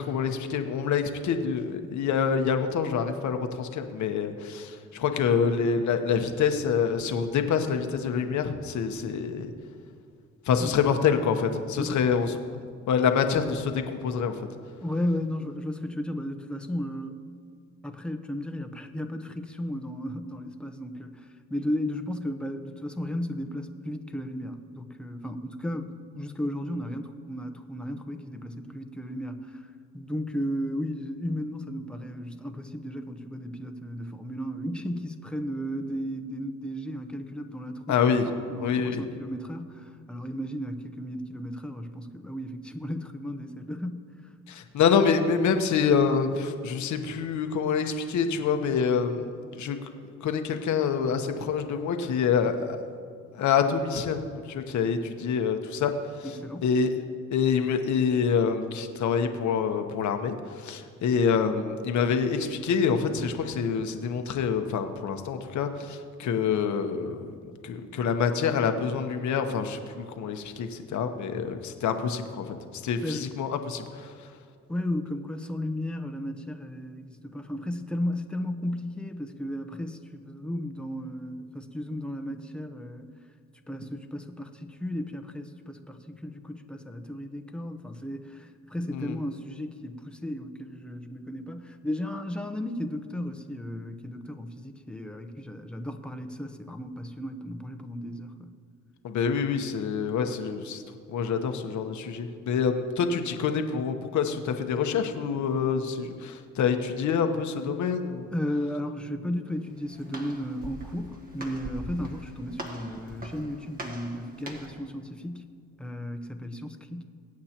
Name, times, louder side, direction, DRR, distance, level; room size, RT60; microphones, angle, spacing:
voice 1, 0.0-9.5 10.5-12.4 12.9-14.3 37.9-38.3 38.6-39.0 44.5-49.8 50.2-52.8 53.3-54.2 54.5-56.3 56.6-56.9 57.3-67.3 67.6-72.6 72.8-74.1 88.9-89.2 99.0-100.8 101.1-108.3, left 6 dB, 70° left, 6 dB, 1.0 m, -26 dB
voice 2, 14.8-17.2 17.8-25.9 26.1-29.6 29.9-44.1 56.2-56.6 73.0-73.3 74.7-83.1 83.7-98.5 108.3-115.5 115.8-117.0, equal, 5° left, 6 dB, 0.8 m, -34 dB
Walk footsteps, 109.5-114.9, right 1 dB, 30° right, 1.5 m, -42 dB
22.0 x 8.6 x 3.0 m, 2.2 s
cardioid pair, 90°, 30 cm